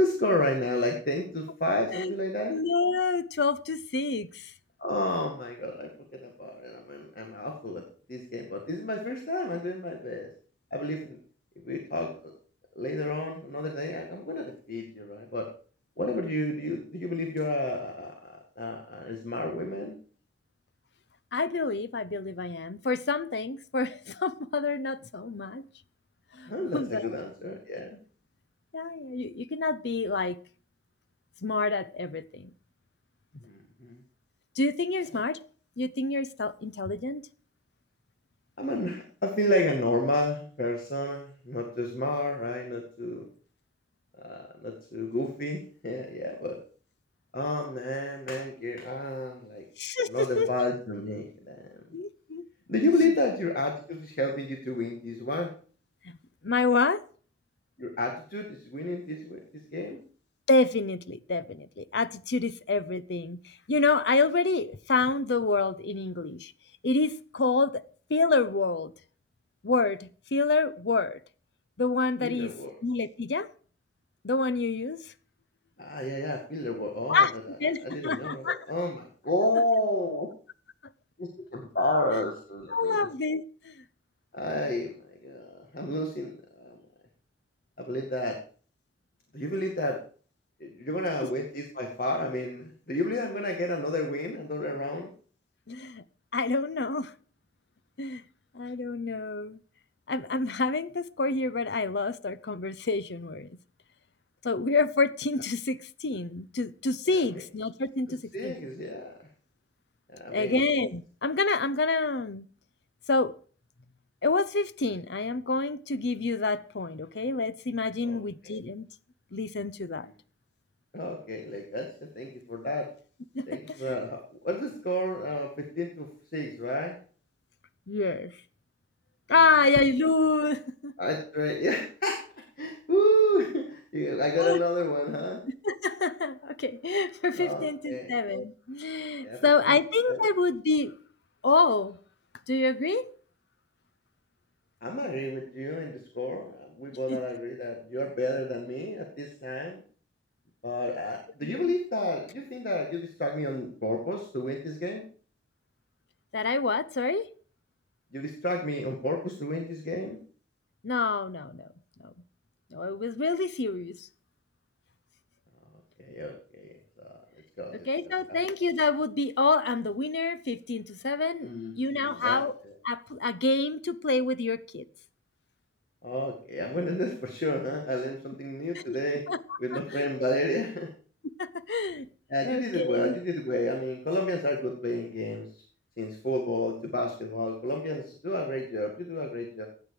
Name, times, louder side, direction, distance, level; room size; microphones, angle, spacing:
voice 1, 0.0-2.5 4.8-7.8 8.1-10.3 10.7-11.2 11.6-12.3 12.8-15.5 16.0-18.1 18.6-20.0 26.5-28.0 33.5-34.0 38.6-43.3 44.2-46.6 47.3-49.6 50.1-51.6 52.7-55.5 57.8-60.0 72.2-72.7 75.8-77.3 77.8-80.3 81.2-83.1 84.3-85.0 85.2-85.5 85.7-86.8 87.8-88.4 89.3-90.0 90.6-95.1 107.2-107.3 108.3-109.1 110.1-110.6 118.0-118.2 120.9-122.9 123.5-124.2 124.4-127.0 131.0-132.2 132.6-135.4 137.4-138.1 139.2-139.4 140.1-140.2 144.8-149.8 150.6-155.0 158.1-160.2 166.0-166.7 167.0-167.1 167.6-167.8 171.4-172.4 176.0-179.2 179.6-180.9 182.3-185.5 186.0-189.7, left 1 dB, 50° left, 2.0 m, -30 dB
voice 2, 2.5-4.5 21.3-25.6 26.3-27.1 28.7-30.4 31.4-32.5 34.6-35.4 35.8-37.2 49.8-50.5 51.9-52.4 52.9-53.0 56.0-56.2 56.4-57.0 60.5-66.5 66.8-67.8 68.1-68.9 69.6-71.2 71.8-72.5 72.8-73.5 74.2-75.0 77.1-77.3 77.6-78.7 82.1-82.3 82.7-83.7 91.2-91.3 95.7-96.0 96.3-97.1 98.0-98.2 98.5-99.6 100.1-103.6 104.4-108.5 110.3-112.5 113.1-113.3 114.2-118.9 119.3-120.1 123.3-124.0 127.9-128.3 129.3-130.9 134.4-134.6 135.6-140.9 141.4-142.0 142.5-143.1 147.1-147.2 151.4-151.7 156.3-157.3 160.8-161.7 162.0-162.1 162.7-164.1 167.7-171.5 171.8-172.6 172.8-174.8 178.7-179.0 179.3-180.1 181.4-182.1 182.4-183.2, left 3 dB, 70° left, 0.7 m, -27 dB
16.0 x 9.3 x 4.9 m
head